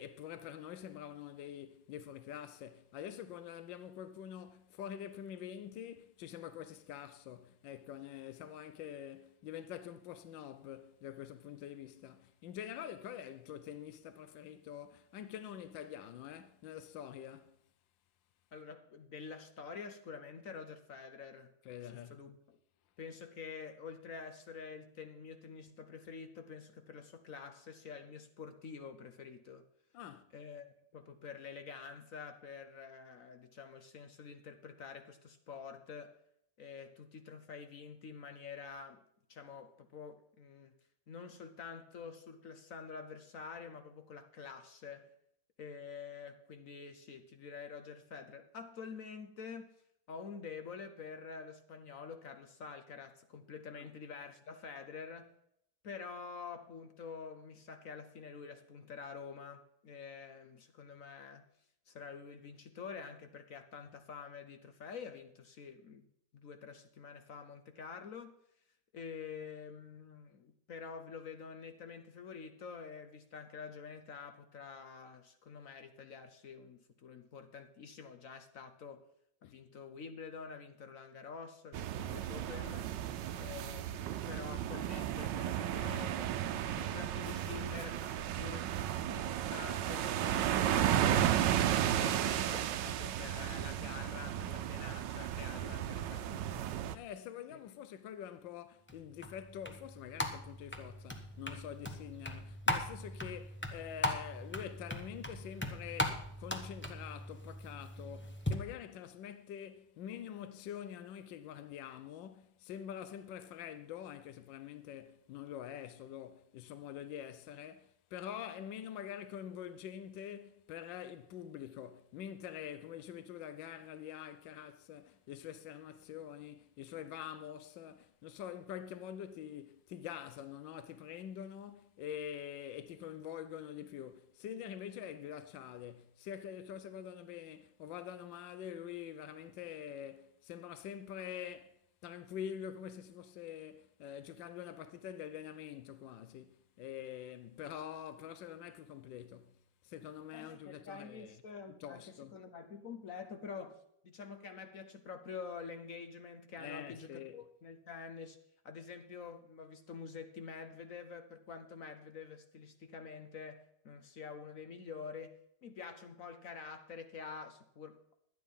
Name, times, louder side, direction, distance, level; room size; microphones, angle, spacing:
voice 1, 0.0-17.6 21.6-22.2 29.9-30.3 53.8-53.9 79.4-79.5 96.9-151.4 151.7-152.3 156.6-157.4, left 10 dB, 80° left, 1.4 m, -46 dB
voice 2, 18.5-21.5 21.9-22.6 23.0-29.6 30.3-36.2 36.6-39.0 39.3-40.7 41.1-45.1 45.6-49.7 50.1-55.3 55.8-61.4 61.9-66.0 66.3-68.3 68.9-79.1 79.4-82.9 83.4-88.7 89.1-91.4 91.9-96.7 97.5-97.6 150.3-153.8 154.0-158.4 158.6-168.0, left 5 dB, 55° left, 1.0 m, -48 dB
sound 1, 81.7-97.0, right 11 dB, 80° right, 1.3 m, -34 dB
sound 2, 98.9-108.5, left 1 dB, 10° left, 0.8 m, -39 dB
12.0 x 9.4 x 5.3 m
omnidirectional pair, 2.0 m